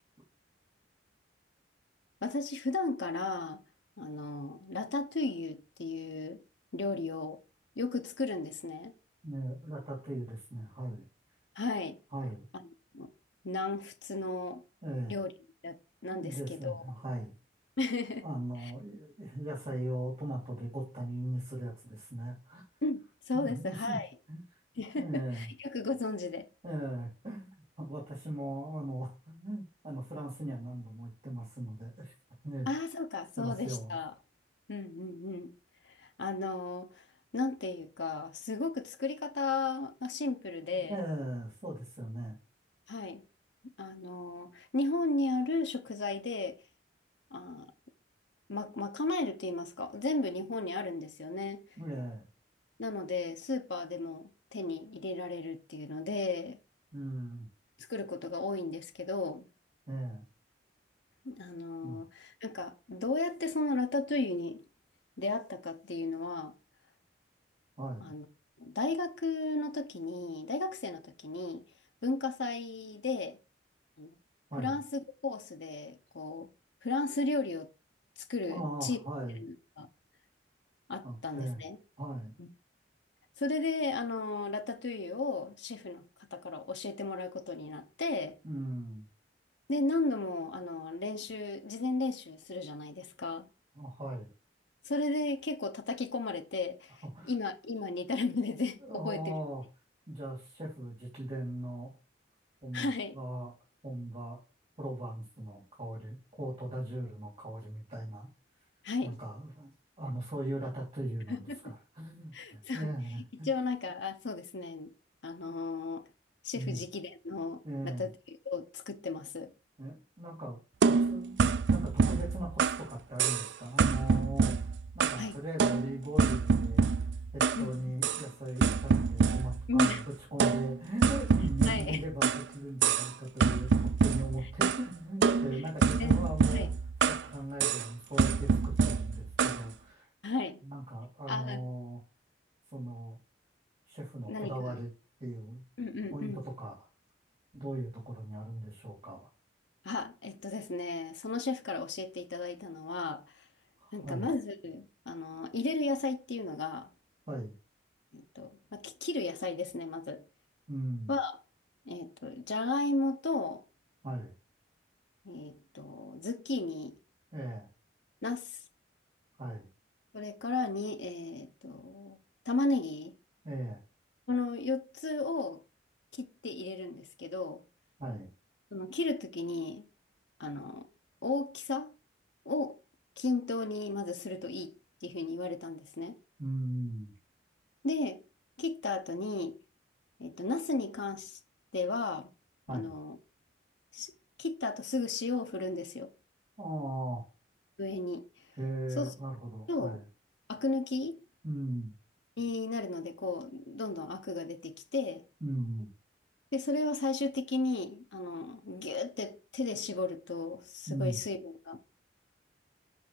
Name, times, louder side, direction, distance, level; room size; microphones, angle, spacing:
voice 1, 2.2-3.6 4.0-6.4 6.7-7.4 7.8-8.9 11.6-12.0 12.9-13.1 13.4-14.6 15.1-15.3 15.6-16.8 17.8-18.2 18.6-18.7 22.8-24.1 24.8-26.5 32.7-34.1 34.7-35.5 36.0-36.9 37.3-41.0 42.9-43.2 43.8-46.6 47.3-47.7 48.5-51.6 52.8-56.6 57.9-59.4 61.2-64.6 65.2-66.5 68.0-68.3 68.6-71.6 72.0-73.4 74.0-74.1 74.6-76.5 76.8-77.7 78.3-79.0 79.4-79.9 80.9-81.8 82.4-82.5 83.4-88.4 89.7-93.5 94.8-96.9 97.2-99.3 102.7-103.2 108.8-109.2 111.3-111.7 112.3-112.9 113.4-114.9 115.2-116.1 116.4-118.1 118.4-119.5 125.2-125.4 127.6-127.8 129.7-130.0 131.7-132.0 136.0-136.2 136.5-136.7 140.2-140.6 141.3-141.6 144.3-144.8 145.8-146.4 149.8-153.2 153.9-156.9 158.1-160.2 161.1-161.4 161.9-163.6 165.2-167.0 168.2-168.6 170.1-172.2 172.5-173.1 174.3-175.6 176.2-177.6 178.7-179.9 180.4-180.9 181.2-181.9 182.5-182.8 183.2-184.7 185.0-186.2 187.8-188.2 188.6-189.6 190.2-191.4 191.7-192.3 192.7-193.2 193.9-194.1 194.4-196.1 197.8-198.2 199.0-199.1 199.7-200.0 200.5-201.2 202.4-205.2 206.5-211.8, left 3 dB, 80° left, 1.0 m, -34 dB
voice 2, 9.2-11.0 12.1-12.4 14.8-15.1 16.1-17.3 18.2-22.6 23.3-24.0 24.3-24.4 24.9-25.5 26.6-32.1 32.4-32.7 33.4-34.0 40.7-42.3 51.8-52.3 56.9-57.5 59.9-60.2 61.8-62.0 67.8-68.1 74.5-74.8 78.5-79.4 81.0-81.6 82.0-82.3 88.4-89.0 93.7-94.3 97.1-97.3 98.8-99.6 100.1-101.9 102.6-103.5 103.8-104.4 104.8-108.3 109.0-109.7 110.0-113.5 116.5-116.8 117.6-118.1 119.8-120.6 120.9-121.4 121.7-126.9 127.3-130.0 130.3-136.7 137.0-140.1 140.6-142.0 142.7-143.2 143.9-144.9 145.2-145.6 146.1-146.8 147.5-149.3 153.8-154.3 157.3-157.5 160.7-161.1 164.0-164.3 167.3-167.7 169.4-169.7 173.4-173.8 178.0-178.3 186.4-187.1 192.7-192.9 196.6-197.2 198.6-200.0 201.4-201.9 205.4-205.9 210.9-211.2, right 1 dB, 35° right, 3.0 m, -39 dB
sound 1, 120.8-122.9 123.2-123.5 123.8-125.3 125.6-127.6 128.0-128.2 128.6-130.0 130.4-132.4 132.8-133.1 133.4-134.8 135.2-137.3 137.6-137.9 138.2-139.6, right 5 dB, 70° right, 0.4 m, -27 dB
5.7 x 5.5 x 6.1 m
head